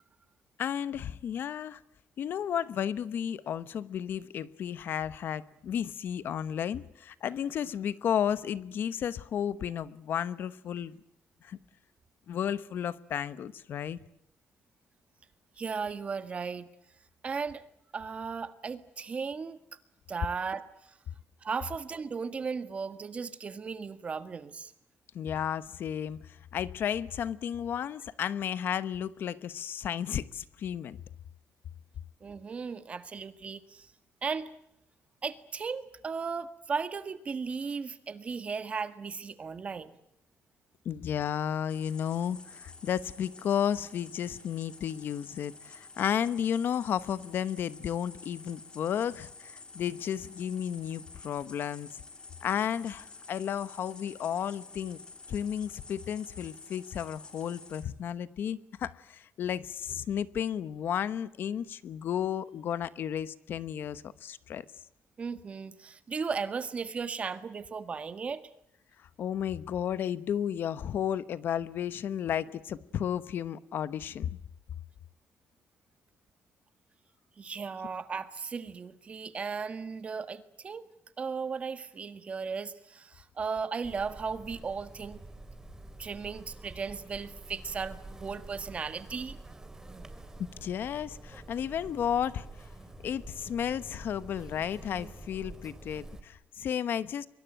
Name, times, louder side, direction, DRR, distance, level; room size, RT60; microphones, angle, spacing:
voice 1, 0.6-1.8 2.2-11.0 11.4-11.6 12.3-14.0 25.1-31.0 40.8-52.0 52.4-55.0 55.3-64.6 69.2-74.4 90.6-92.7 93.0-97.3, left 9 dB, 55° left, 15 dB, 1.0 m, -33 dB
voice 2, 15.6-16.7 17.2-17.6 17.9-19.6 20.1-21.0 21.4-24.7 32.2-33.9 34.2-34.5 35.2-39.9 65.2-68.4 77.4-80.9 81.2-85.2 86.0-89.4, right 5 dB, 30° right, 11 dB, 1.7 m, -36 dB
sound 1, 41.7-57.8, left 3 dB, 20° left, 2.9 m, -50 dB
sound 2, 83.8-96.2, right 2 dB, 15° right, 2.5 m, -47 dB
24.5 x 23.0 x 9.1 m, 0.75 s
cardioid pair, 160°, 4 cm